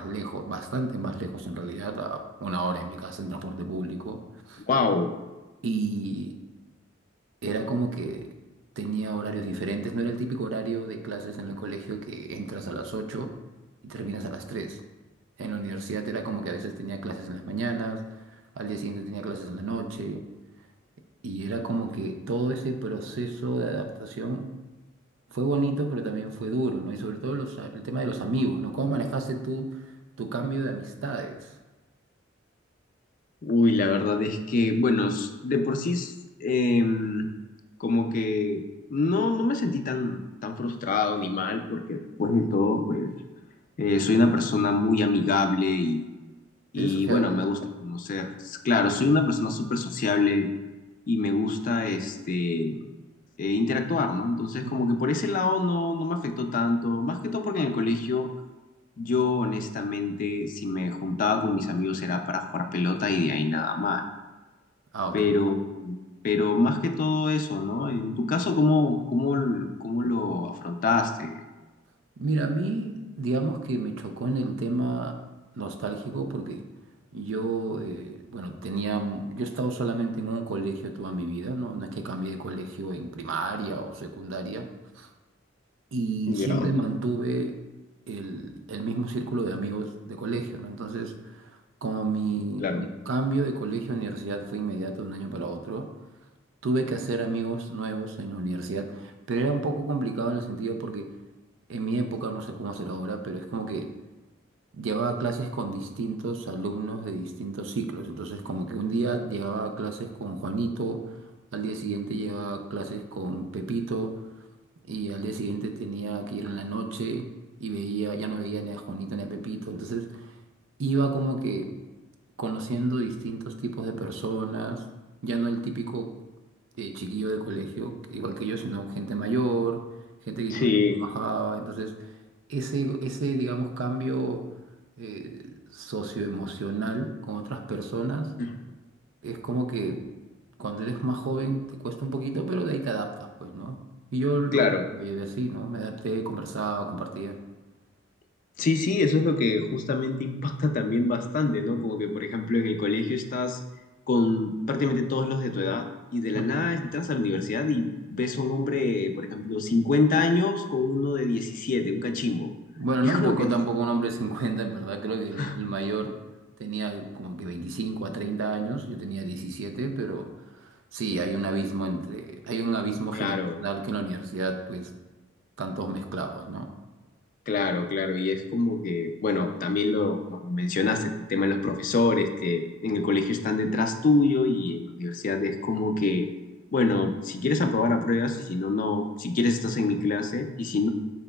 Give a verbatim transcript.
lejos, bastante más lejos en realidad, a una hora en mi casa en transporte público. Wow. Y era como que tenía horarios diferentes, no era el típico horario de clases en el colegio que entras a las ocho y terminas a las tres. En la universidad era como que a veces tenía clases en las mañanas, al día siguiente tenía clases en la noche, y era como que todo ese proceso de adaptación fue bonito, pero también fue duro, ¿no? Y sobre todo los, el tema de los amigos, ¿no? ¿Cómo manejaste tú tu cambio de amistades? Uy, la verdad es que, bueno, s- de por sí, s- em, como que no, no me sentí tan, tan frustrado ni mal, porque después de todo, pues, eh, soy una persona muy amigable y, Eso y, se bueno, me gusta agradece. conocer. Claro, soy una persona súper sociable y me gusta, este, eh, interactuar, ¿no? Entonces, como que por ese lado no, no me afectó tanto, más que todo porque en el colegio yo honestamente, si me juntaba con mis amigos era para jugar pelota y de ahí nada más. Ah, ok. Pero, pero más que todo eso, ¿no? En tu caso, ¿cómo, cómo, cómo lo afrontaste? Mira, a mí, digamos que me chocó en el tema nostálgico porque yo, eh, bueno, tenía, yo he estado solamente en un colegio toda mi vida, ¿no? No es que cambié de colegio en primaria o secundaria, y siempre Ya. mantuve el, el mismo círculo de amigos de colegio, ¿no? Entonces, como mi Claro. cambio de colegio a universidad fue inmediato de un año para otro, tuve que hacer amigos nuevos en la universidad, pero era un poco complicado en el sentido porque en mi época, no sé cómo será ahora, pero es como que llevaba clases con distintos alumnos de distintos ciclos. Entonces, como que un día llevaba a clases con Juanito, al día siguiente llevaba a clases con Pepito, y al día siguiente tenía que ir en la noche y veía, ya no veía ni a Juanito ni a Pepito. Entonces, iba como que conociendo distintos tipos de personas, ya no el típico eh, chiquillo de colegio, igual que yo, sino gente mayor, gente que incluso Sí, trabajaba. Entonces, ese, ese digamos, cambio eh, socioemocional con otras personas es como que cuando eres más joven te cuesta un poquito, pero de ahí te adaptas, pues, ¿no? Y yo lo claro. llevé así, ¿no? Me adapté, conversaba, compartía. Sí, sí, eso es lo que justamente impacta también bastante, ¿no? Como que, por ejemplo, en el colegio estás con prácticamente todos los de tu edad y de la nada entras a la universidad y ves a un hombre, por ejemplo, cincuenta años con uno de diecisiete, un cachimbo. Bueno, Y no es me como tocó que tampoco un hombre de cincuenta, en verdad, creo que el, el mayor tenía como que veinticinco a treinta años, yo tenía diecisiete, pero sí, hay un abismo entre, hay un abismo claro, generacional que en la universidad, pues, están todos mezclados, ¿no? claro, claro. Y es como que, bueno, también lo, lo mencionaste, el tema de los profesores, que en el colegio están detrás tuyo y en la universidad es como que, bueno, si quieres aprobar, apruebas y si no, no. Si quieres, estás en mi clase y si no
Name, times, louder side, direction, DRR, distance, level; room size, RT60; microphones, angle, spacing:
voice 1, 0.0-4.2 4.5-4.6 5.6-6.3 7.4-8.3 8.8-13.3 13.8-14.8 15.4-18.0 18.6-20.2 21.2-24.5 25.3-29.7 30.2-31.5 46.8-47.3 54.6-54.9 64.9-65.3 72.2-75.2 75.5-76.6 77.1-84.7 85.0-85.1 85.9-87.6 88.1-91.5 91.8-95.9 96.6-101.1 101.7-103.9 104.7-111.0 111.5-114.2 114.9-117.3 117.6-120.3 120.8-121.7 122.4-124.8 125.2-126.1 126.8-129.8 130.3-130.7 131.0-131.9 132.5-134.4 135.0-138.3 139.2-140.0 140.6-143.8 144.1-147.4 156.3-156.5 162.8-166.2 166.6-170.3 170.6-174.9 175.6-176.7, right 3 dB, 80° right, 6 dB, 0.5 m, -30 dB
voice 2, 4.7-5.1 33.4-36.1 36.4-37.3 37.8-38.6 38.9-43.1 43.8-46.0 46.7-50.5 51.1-52.8 53.4-58.3 59.0-64.0 65.1-66.0 66.2-71.4 86.3-86.7 92.6-92.8 130.5-131.0 138.4-138.5 144.5-144.8 148.6-153.6 154.1-155.9 156.1-162.5 163.0-163.6 165.4-165.5 173.1-173.6 177.5-186.3 186.7-190.9, left 3 dB, 45° left, 6 dB, 0.4 m, -25 dB
5.8 x 3.9 x 2.3 m, 1.2 s
head